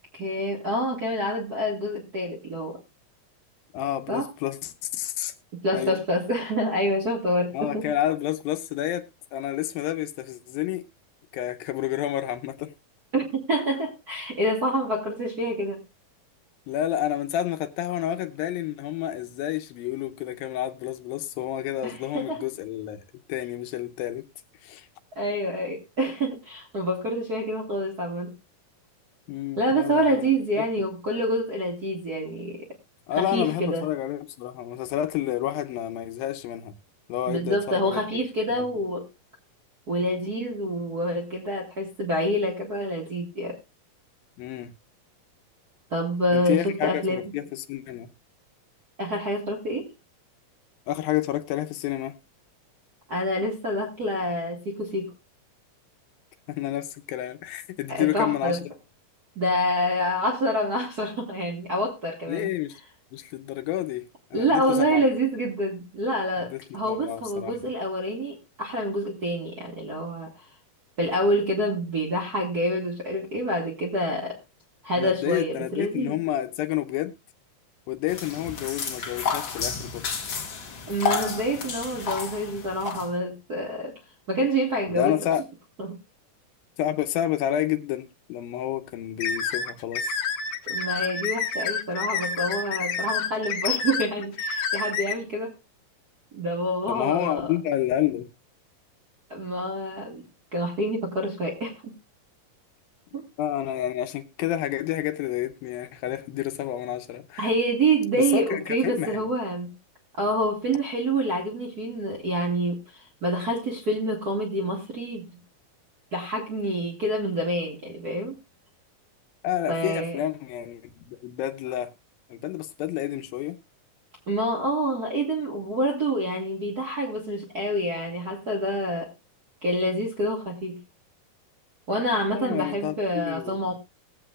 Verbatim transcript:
اوكي اه كامل العدد بقى الجزء الثالث اللي هو. اه بلس صح. بلس. بلس بلس ايوه. بلس ايوه شفته اه برضه. كان العدد بلس بلس ديت، انا الاسم ده بيستفزني ك... كبروجرامر عامة. ايه ده صح، ما فكرتش فيها كده. لا لا، انا من ساعة ما خدتها وانا واخد بالي ان هما ازاي ش- بيقولوا كده كامل العدد بلس بلس، وهو كده قصدهم الجزء ال- التاني مش التالت. ايوه ايوه ما فكرتش فيها كده خالص عامة. مم، لا لا بس هو لا لا لذيذ يعني، لا. وكل جزء لذيذ يعني. اه لا، انا خفيف بحب اتفرج كده. عليه بصراحة، المسلسلات اللي الواحد ما, ما يزهقش منها، اللي هو يفضل بالظبط يتفرج هو عليها خفيف كتير. كده و... ولذيذ وكده، تحس بعيلة كده لذيذ يعني. امم. طب انت آه، ايه اخر شفت حاجة اتفرجتيها أفلام؟ في السينما؟ آخر حاجة اتفرجت ايه؟ اخر حاجة اتفرجت عليها في السينما؟ أنا لسه داخلة سيكو سيكو. انا نفس الكلام. آه، اديله كام من تحفة. عشرة؟ ده عشرة من عشرة يعني أو أكتر كمان. ليه؟ مش مش للدرجة دي، انا لا اديت له والله سبعة. لذيذ جدا. لا لا اديت له هو سبعة بص، هو الجزء بصراحة. الأولاني أحلى من الجزء التاني يعني، اللي هو في الأول كده بيضحك جامد مش عارف ايه، بعد كده انا هدى اتضايقت، شوية انا بس اتضايقت ان لذيذ. هم اتسجنوا بجد، واتضايقت ان هو اتجوز وما اتجوزهاش في الاخر برضه. ما أنا اتضايقت إن هو متجوزهاش بصراحة، بس آه، ما كانش ينفع ده انا يتجوزها. صعب، صعب صعبت عليا جدا لما هو كان بيسيبها خلاص. ما هي دي وحشة أوي بصراحة، بس هو بصراحة متخلف برضه يعني. في حد يعمل كده؟ ده طب ما هو ابوه باباها. اللي قال له. ما كانوا محتاجين يفكروا شوية. اه انا يعني عشان كده الحاجات دي حاجات اللي ضايقتني، يعني خليها تديله سبعة من عشرة. هي دي بس هو تضايق ك- اوكي، كفيلم بس هو حلو. اه هو فيلم حلو. اللي عجبني فيه إن يعني ما دخلتش فيلم كوميدي مصري ضحكني كده من زمان يعني، فاهم؟ اه لا، في ف افلام يعني البدلة. البدلة بس البدلة قديم شوية. ما اه ايه ده برضه يعني بيضحك بس مش قوي يعني، حاسه ده كان لذيذ كده وخفيف. وانا اه عامه يعني بحب طه دسوقي. عصام عمر.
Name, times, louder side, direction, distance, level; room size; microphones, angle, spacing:
voice 1, 0.1-2.8 4.1-4.3 5.6-7.9 13.1-15.8 21.8-22.4 25.1-28.3 29.6-32.7 33.1-33.9 37.3-39.1 39.9-43.6 45.9-47.2 49.0-49.9 53.1-55.1 57.9-58.6 59.3-62.5 64.3-70.3 71.0-74.4 74.8-76.1 80.9-84.0 84.3-85.2 85.8-86.0 90.7-95.6 96.3-97.5 99.3-100.2 100.5-101.9 103.1-103.2 107.4-109.7 110.2-115.3 116.1-118.4 119.7-120.2 124.3-129.1 129.6-130.8 131.9-133.7, equal, 45° right, 1.3 m, -27 dB
voice 2, 3.7-5.3 5.7-6.0 7.5-9.0 9.3-10.8 11.3-12.7 16.7-23.0 23.3-24.2 24.6-24.9 29.3-30.3 33.1-36.7 37.1-38.0 38.6-38.7 44.4-44.7 46.3-48.1 50.9-52.1 56.5-58.6 62.3-62.7 63.1-64.0 64.3-65.0 66.5-67.5 75.0-77.1 77.9-80.1 84.9-85.4 86.8-90.2 96.9-98.3 103.4-107.5 108.3-109.2 119.4-121.9 122.3-123.6 132.3-133.7, left 12 dB, 80° left, 2.6 m, -29 dB
sound 1, 78.1-83.1, left 6 dB, 45° left, 1.8 m, -31 dB
sound 2, 89.2-95.1, left 5 dB, 60° left, 2.3 m, -28 dB
21.0 x 7.9 x 2.4 m
omnidirectional pair, 4.2 m